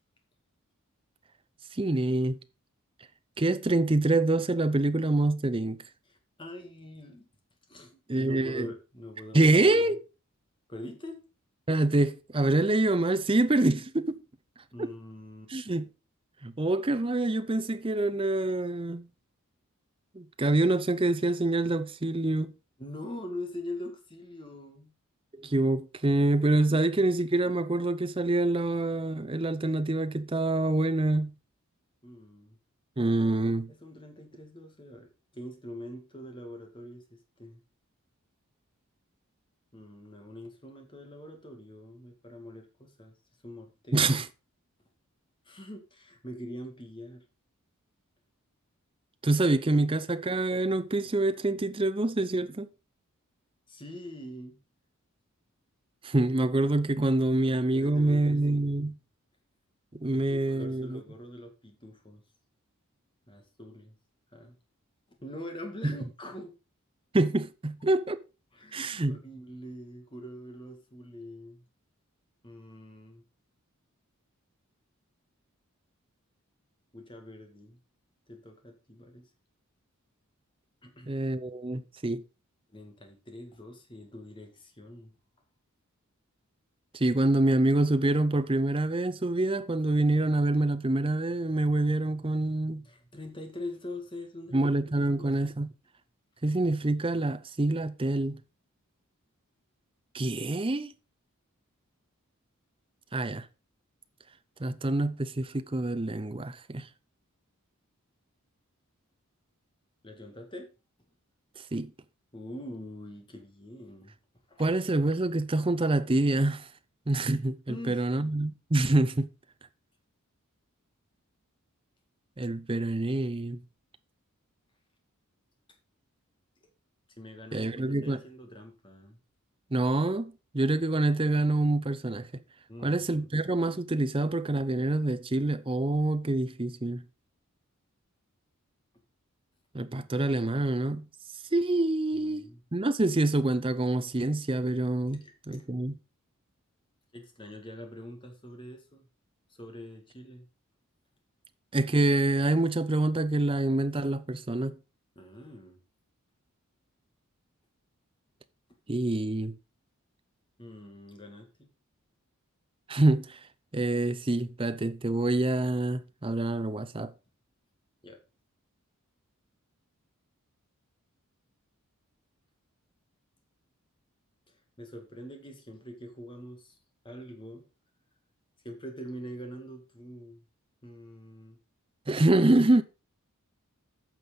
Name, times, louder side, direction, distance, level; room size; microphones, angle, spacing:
voice 1, 1.7-2.4 3.4-5.8 8.1-8.7 9.3-10.0 11.7-14.2 15.5-15.9 16.4-19.1 20.1-22.5 25.4-31.3 33.0-33.7 43.9-44.3 49.2-52.7 56.0-59.0 59.9-61.0 65.8-66.0 67.1-68.2 68.7-69.2 81.1-82.2 86.9-92.8 94.5-95.7 96.4-98.4 100.1-100.9 103.1-103.4 104.6-106.9 111.7-111.9 114.6-116.7 117.1-119.3 122.4-123.6 127.5-128.2 129.7-132.4 132.8-137.0 139.7-141.1 141.5-142.5 142.7-146.0 151.7-154.8 158.9-159.5 162.9-163.4 163.7-167.1 182.1-182.8, right 2 dB, 25° right, 0.6 m, -26 dB
voice 2, 6.1-7.3 7.7-9.9 10.7-11.2 14.7-15.5 22.8-24.9 32.0-32.6 33.8-37.6 39.7-43.2 43.4-44.1 45.4-47.2 53.7-54.6 57.7-58.8 60.1-62.2 63.3-64.0 64.3-64.6 65.2-66.5 68.5-71.6 72.4-73.2 76.9-77.8 78.3-79.3 80.8-81.1 82.7-85.2 92.8-94.7 95.0-95.6 98.1-98.2 110.0-110.7 112.3-114.2 114.5-114.7 117.7-118.0 126.6-126.7 127.2-129.2 132.7-133.3 142.1-142.6 145.2-145.7 147.1-149.1 149.5-150.5 155.2-155.8 160.6-161.7 168.0-168.2 174.5-176.8 177.0-177.7 178.6-180.4 180.8-181.6, left 1 dB, 20° left, 2.1 m, -44 dB
9.1 x 6.2 x 5.4 m
head